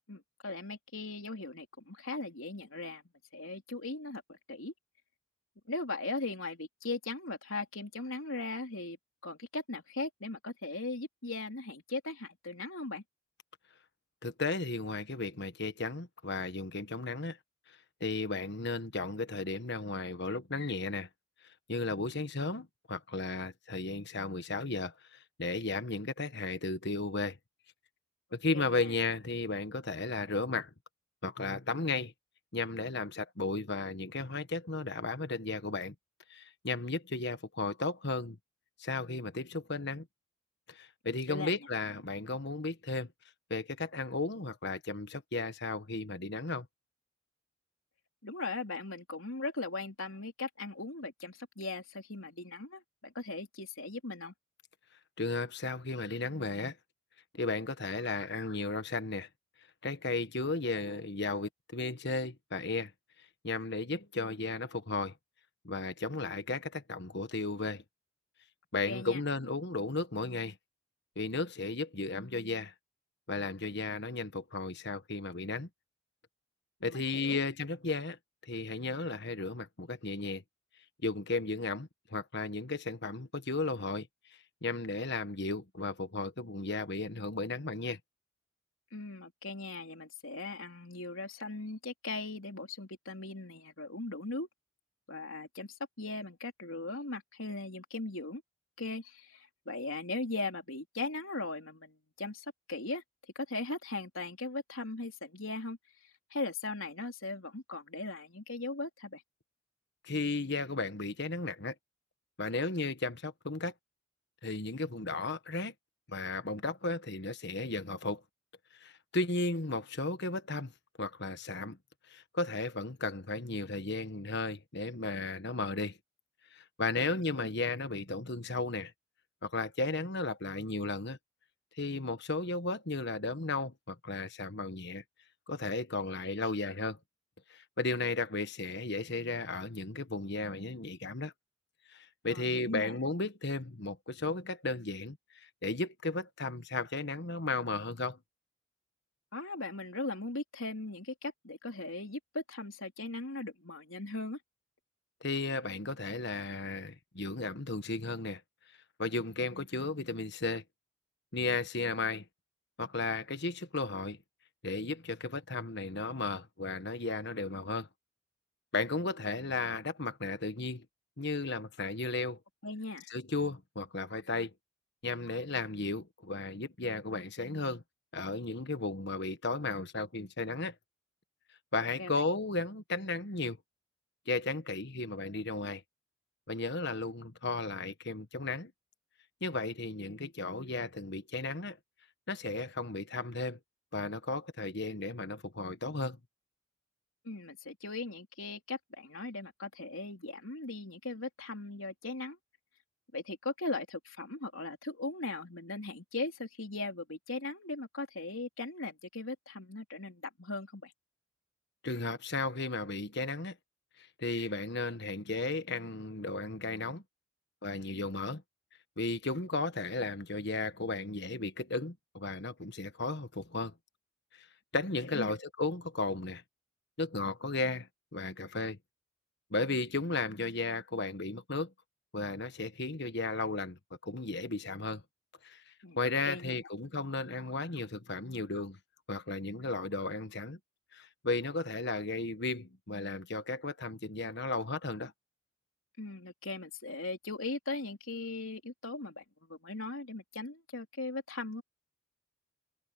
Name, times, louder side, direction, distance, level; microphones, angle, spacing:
voice 1, 0.1-3.0 3.3-4.7 5.7-9.0 9.2-13.0 28.5-29.0 41.3-41.5 48.2-54.3 68.9-69.3 76.8-77.4 88.9-94.5 95.1-98.4 98.8-103.0 103.3-105.8 106.3-109.2 127.0-127.5 142.3-143.0 149.3-154.4 172.6-173.1 182.0-182.1 197.2-202.4 203.1-210.9 225.1-225.3 235.8-236.5 246.0-251.6, left 3 dB, 80° left, 3.5 m, -39 dB
voice 2, 14.2-17.4 18.0-21.1 21.7-27.4 28.3-30.7 31.2-32.1 32.5-35.9 36.3-38.4 38.8-40.1 40.7-43.1 43.5-46.7 55.2-56.8 57.4-59.3 59.8-62.9 63.4-65.1 65.6-67.8 68.7-70.6 71.1-72.7 73.3-75.7 76.8-78.2 78.4-80.4 81.0-84.1 84.6-88.0 110.0-111.7 112.4-113.7 114.4-115.7 116.1-118.2 118.8-120.7 121.0-121.8 122.1-126.0 126.5-128.9 129.4-131.2 131.8-135.0 135.5-137.0 137.5-141.3 141.9-148.2 155.2-158.4 159.0-160.6 161.3-162.3 162.8-164.2 164.6-167.9 168.7-170.8 171.2-172.4 173.1-174.5 175.0-177.8 178.1-180.7 181.7-183.6 184.3-185.8 186.5-188.7 189.4-191.8 192.3-193.6 193.9-196.2 211.8-213.6 214.2-217.0 217.6-218.4 219.0-223.7 224.7-226.4 227.0-228.8 229.5-231.7 232.1-235.0 235.4-235.6 236.0-238.8 239.1-240.6 240.9-245.1, left 3 dB, 55° left, 1.5 m, -34 dB
head